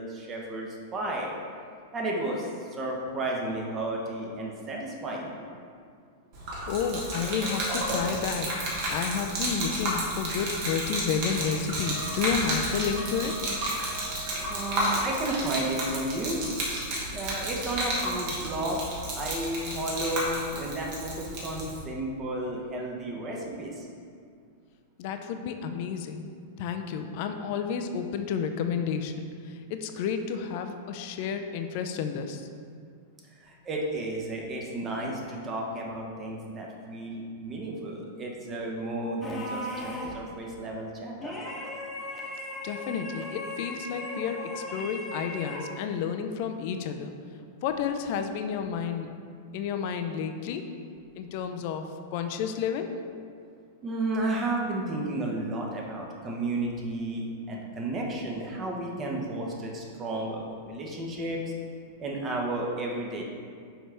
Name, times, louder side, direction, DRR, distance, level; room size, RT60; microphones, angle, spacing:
voice 1, 0.0-1.3 1.9-5.3 14.5-16.4 17.1-18.8 19.1-23.9 33.4-41.4 53.8-61.4 62.0-63.2, right 2 dB, 30° right, -1 dB, 1.1 m, -32 dB
Gurgling / Liquid, 6.3-21.8, right 1 dB, 50° right, 1.4 m, -32 dB
voice 2, 6.7-8.5 8.9-13.3 25.0-26.2 26.6-32.5 42.6-47.1 47.6-49.1 49.5-50.7 51.1-51.8 52.1-53.0, left 7 dB, 50° left, 7 dB, 0.5 m, -31 dB
Trumpet, 11.7-16.5, equal, 85° left, 1.4 m, -46 dB
sound 1, 39.2-40.3 41.2-45.8, left 1 dB, 15° left, 1.1 m, -37 dB
6.2 x 4.9 x 3.4 m, 2.2 s
figure-of-eight pair, 95°, 0 cm